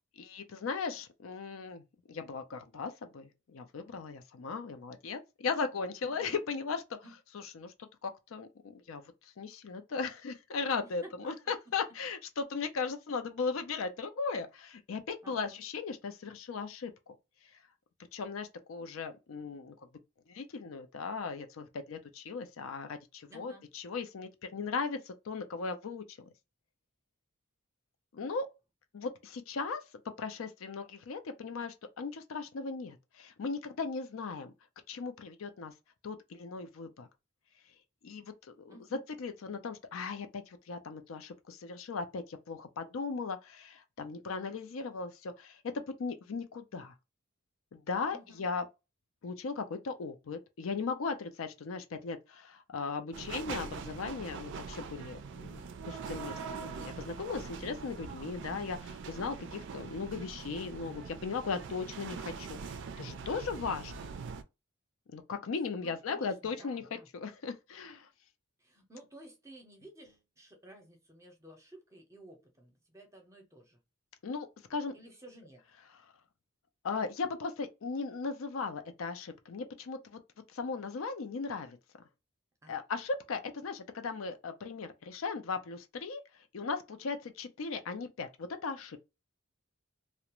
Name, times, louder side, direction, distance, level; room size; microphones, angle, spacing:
voice 1, 0.2-6.8 7.3-17.1 18.1-19.7 20.3-26.3 28.1-28.5 28.9-29.8 30.2-34.5 34.9-35.7 36.0-37.1 38.0-45.6 46.0-46.9 47.7-48.6 49.2-62.6 63.0-64.0 65.1-68.1 74.2-74.9 75.9-76.1 76.8-80.2 80.5-81.8 82.7-86.2 86.5-89.0, left 4 dB, 70° left, 0.5 m, -37 dB
voice 2, 6.0-6.3 7.0-7.1 10.8-11.1 15.2-15.6 23.3-23.6 38.7-39.0 48.1-48.4 65.8-67.1 68.6-73.8 74.9-75.6 82.6-82.8, right 1 dB, 15° right, 0.7 m, -54 dB
sound 1, 53.1-64.4, right 5 dB, 60° right, 0.3 m, -43 dB
2.4 x 2.1 x 2.9 m
head